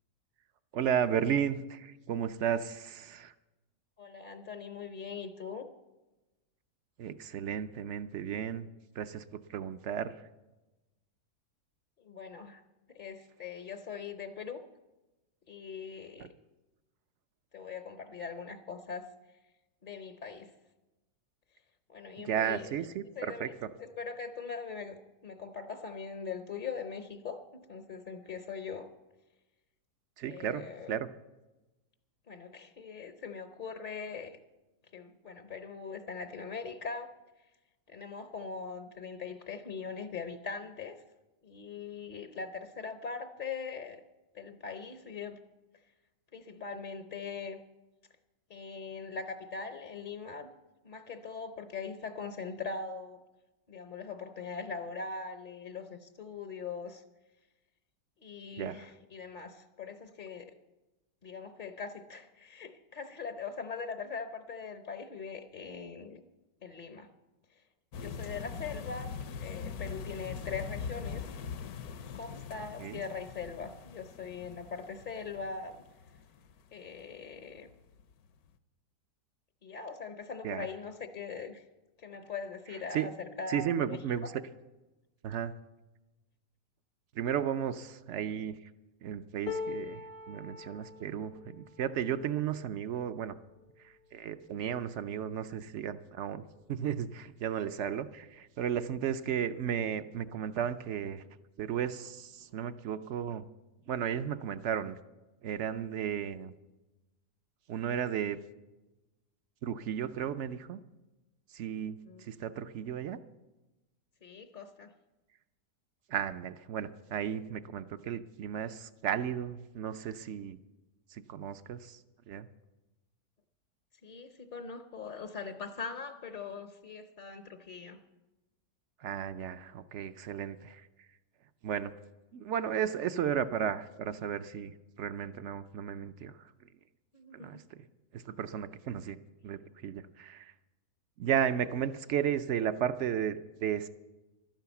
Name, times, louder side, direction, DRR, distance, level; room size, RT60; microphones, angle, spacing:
voice 1, 0.7-3.3 7.0-8.7 9.0-9.2 9.5-10.1 16.2-16.3 22.2-23.5 30.2-30.6 30.9-31.1 58.6-58.8 72.8-73.0 80.4-80.7 82.9-83.1 83.5-84.3 85.2-85.5 87.2-88.5 89.0-90.0 90.3-93.3 93.8-96.4 96.7-101.2 101.6-103.4 103.9-105.0 105.4-106.5 107.7-108.4 109.6-110.8 111.5-113.2 116.1-120.6 121.1-122.0 122.3-122.5 129.0-130.9 131.6-131.9 132.3-136.4 137.4-137.6 138.1-139.2 139.4-140.5 141.2-143.9, right 9 dB, 70° right, 11 dB, 0.6 m, -34 dB
voice 2, 4.0-5.7 12.0-12.6 12.9-14.6 15.5-16.3 17.5-19.1 19.8-20.5 21.9-22.9 23.1-28.9 30.3-31.0 32.3-34.4 34.9-37.1 37.9-41.0 41.4-44.0 44.3-45.4 46.3-47.6 48.5-50.5 50.8-53.2 53.7-57.0 58.2-60.6 61.2-66.2 66.6-67.1 67.5-67.6 68.0-69.1 69.4-71.2 72.1-75.8 76.7-77.7 79.6-81.7 82.0-84.3 112.1-112.2 114.2-114.9 124.0-128.0 137.1-137.6, left 5 dB, 50° left, 7 dB, 0.6 m, -41 dB
sound 1, 67.9-77.0 77.5-77.7 78.0-78.1, left 6 dB, 70° left, 1.2 m, -42 dB
sound 2, 89.5-95.6 96.2-96.4 96.7-97.5 98.4-98.5, left 5 dB, 90° left, 1.5 m, -44 dB
12.0 x 10.5 x 7.0 m, 1.1 s
omnidirectional pair, 1.8 m